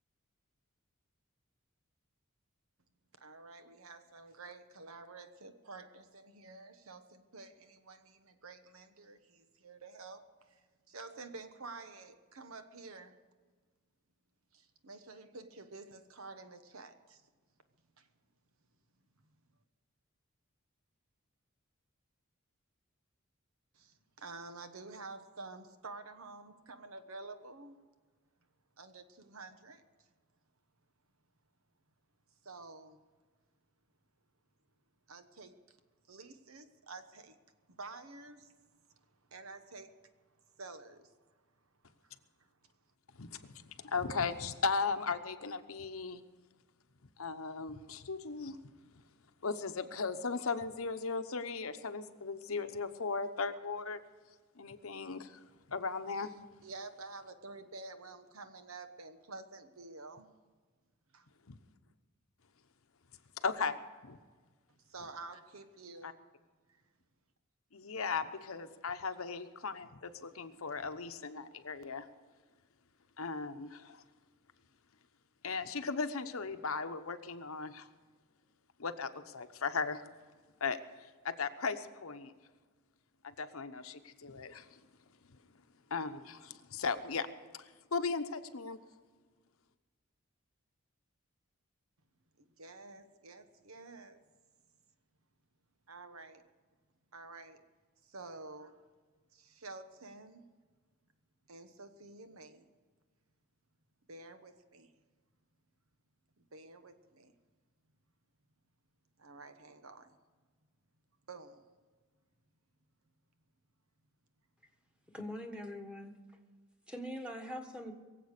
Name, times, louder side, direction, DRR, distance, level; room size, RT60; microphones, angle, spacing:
voice 1, 3.2-10.3 10.9-13.2 14.5-17.2 18.0-18.1 23.7-27.8 28.8-29.8 32.4-33.0 35.1-35.6 36.1-37.4 37.7-38.5 39.3-39.9 40.6-41.1 56.6-60.3 61.1-61.3 64.9-66.2 66.7-66.8 92.4-94.2 95.9-96.4 97.1-97.6 98.1-98.8 99.3-100.4 101.5-102.7 104.1-104.9 106.5-107.3 109.2-110.1 111.3-111.6, right 3 dB, 80° right, 9 dB, 1.2 m, -50 dB
voice 2, 43.2-46.2 47.2-48.6 49.4-54.0 54.6-55.4 55.7-56.3 61.5-61.6 63.4-63.8 64.0-64.2 66.0-66.1 67.7-72.1 73.2-74.0 75.4-77.9 78.8-80.1 80.6-80.8 81.2-82.3 83.2-84.8 85.9-87.3 87.5-88.8, left 4 dB, 80° left, 8 dB, 1.0 m, -37 dB
voice 3, 115.1-116.2 116.9-117.9, equal, 5° right, 3 dB, 1.5 m, -42 dB
22.5 x 8.0 x 6.7 m, 1.4 s
head